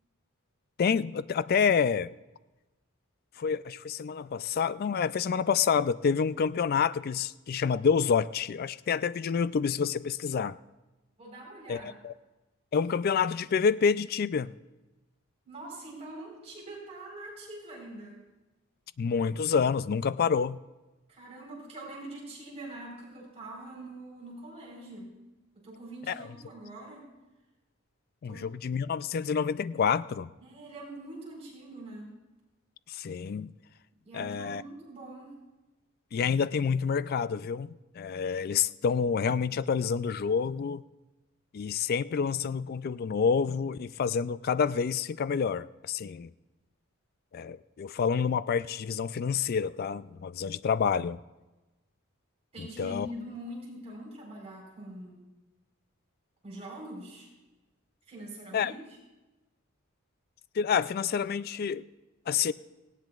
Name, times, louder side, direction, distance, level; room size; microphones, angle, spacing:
voice 1, 0.8-2.1 3.4-10.6 11.7-12.1 12.7-14.5 19.0-20.6 26.1-26.3 28.2-30.3 32.9-33.5 34.1-34.6 36.1-40.8 41.5-46.3 47.3-51.2 52.6-53.1 58.5-58.7 60.6-61.9 62.3-62.5, left 6 dB, 45° left, 0.3 m, -28 dB
voice 2, 11.2-11.9 15.4-18.2 21.1-25.1 25.5-27.1 28.2-28.5 30.4-32.2 34.0-35.3 52.5-55.3 56.4-57.3 58.1-58.7, right 1 dB, 30° right, 4.2 m, -44 dB
18.0 x 17.0 x 2.4 m
head